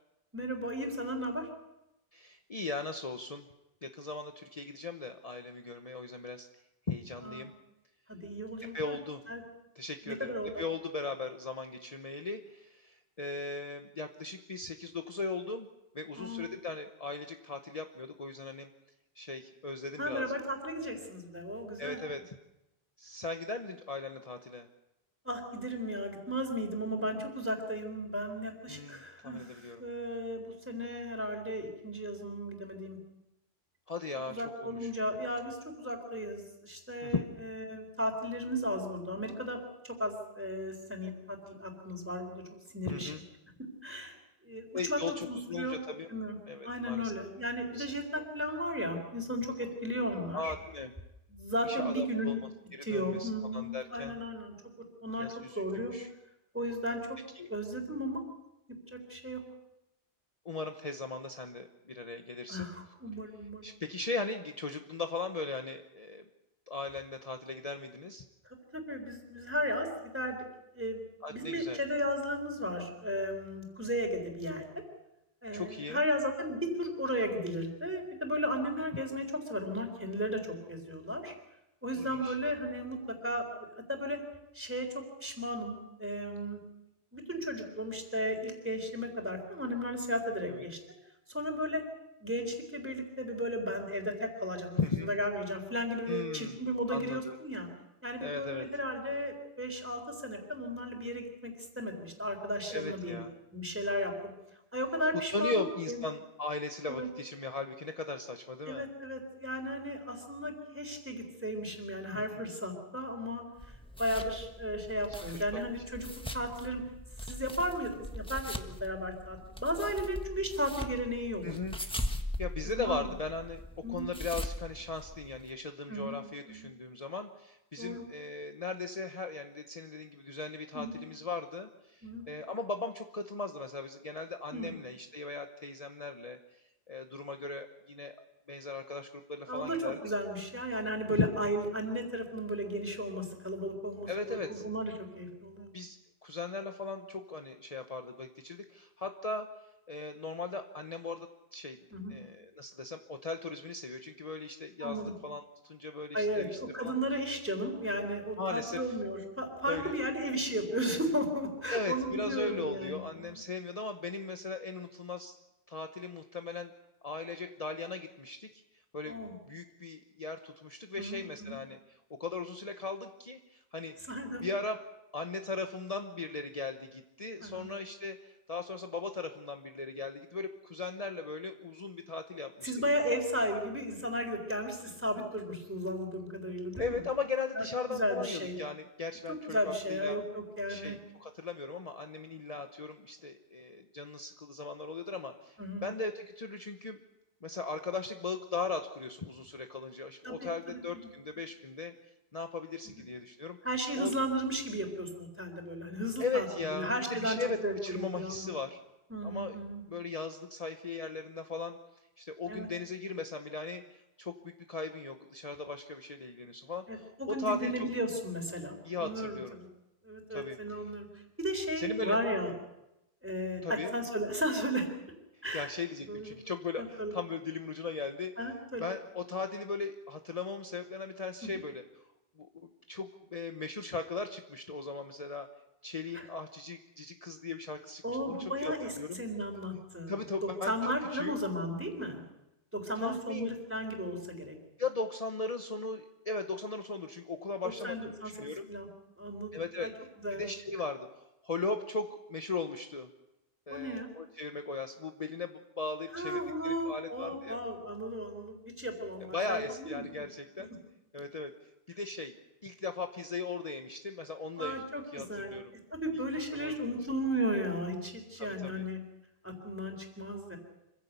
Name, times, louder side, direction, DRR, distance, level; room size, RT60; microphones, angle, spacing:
voice 1, 0.3-1.5 7.2-7.5 8.1-9.0 9.3-9.4 10.0-10.5 16.2-16.5 20.0-22.0 25.2-33.0 34.3-39.6 40.0-42.4 42.7-43.1 43.8-44.2 44.4-45.8 46.1-46.4 46.6-50.5 51.3-52.5 52.8-54.5 55.0-55.3 55.6-56.0 56.5-57.1 57.5-58.2 58.9-59.4 62.5-63.7 68.4-70.4 70.7-74.7 75.4-81.3 81.8-83.0 83.2-84.2 84.5-86.6 87.1-90.8 91.3-91.8 92.2-97.7 98.0-103.2 103.5-104.1 104.7-106.0 106.9-107.1 108.7-113.4 114.0-116.1 116.3-116.8 117.2-121.4 122.6-123.1 123.8-124.1 125.9-126.2 126.5-126.7 127.8-128.0 130.7-131.0 132.0-132.3 134.5-134.7 139.5-145.7 151.9-152.1 154.8-155.1 156.1-163.4 169.0-169.4 171.0-171.6 174.1-174.4 177.4-177.7 182.6-187.0 187.6-188.6 189.3-191.0 195.6-195.9 200.2-200.8 202.9-203.0 203.6-206.5 206.7-208.5 209.1-209.8 212.5-212.7 216.9-219.7 220.0-221.1 221.4-222.5 223.2-224.9 225.4-225.7 226.0-226.4 226.8-227.1 228.4-228.9 231.4-231.5 236.1-236.2 238.0-242.2 242.7-244.6 247.8-248.3 248.7-248.9 249.2-249.9 250.2-250.5 253.7-254.1 256.1-260.0 264.6-265.6 265.9-269.0 269.4-270.6, equal, 10° right, 4 dB, 4.0 m, -35 dB
voice 2, 2.1-3.5 3.8-6.5 6.9-7.5 8.6-9.2 9.8-15.7 15.9-18.7 19.2-20.3 21.8-22.4 23.0-24.7 28.7-29.8 33.9-34.9 37.0-37.2 42.9-43.2 44.7-46.1 46.5-47.1 47.7-47.9 48.1-48.2 50.3-50.9 51.6-52.4 52.7-54.2 55.2-56.1 57.4-57.5 60.4-62.7 63.6-66.2 66.7-68.2 71.2-71.8 75.5-76.0 82.0-82.4 90.5-90.7 94.8-95.1 96.1-96.6 96.9-97.2 98.2-98.7 102.7-103.3 105.3-108.9 112.1-112.4 115.3-115.4 121.4-121.8 122.1-136.4 136.9-138.2 138.5-140.0 141.1-141.4 144.1-144.6 145.7-146.0 146.2-149.5 149.9-151.8 152.1-156.9 158.4-158.8 159.7-159.9 161.7-165.3 165.7-166.7 167.0-168.6 168.9-169.2 169.5-174.1 174.4-174.8 175.1-182.7 186.8-190.2 190.7-197.0 197.4-201.9 202.3-203.6 204.0-204.1 206.2-208.8 209.2-209.6 209.9-211.8 212.2-214.4 214.7-217.9 218.8-219.6 220.3-220.8 221.8-222.2 223.6-223.9 225.5-228.3 228.8-231.8 232.4-235.5 235.8-239.2 240.1-240.7 241.1-241.4 243.0-243.5 244.8-248.7 249.5-250.0 250.4-253.1 253.7-257.6 259.3-260.7 261.1-261.5 261.9-262.3 262.6-264.8 265.1-265.7 266.4-266.8 268.4-268.8, left 4 dB, 40° left, 6 dB, 1.0 m, -38 dB
sound 1, 113.6-125.5, left 1 dB, 5° left, 1.4 m, -41 dB
25.5 x 16.0 x 8.2 m, 0.91 s
omnidirectional pair, 1.0 m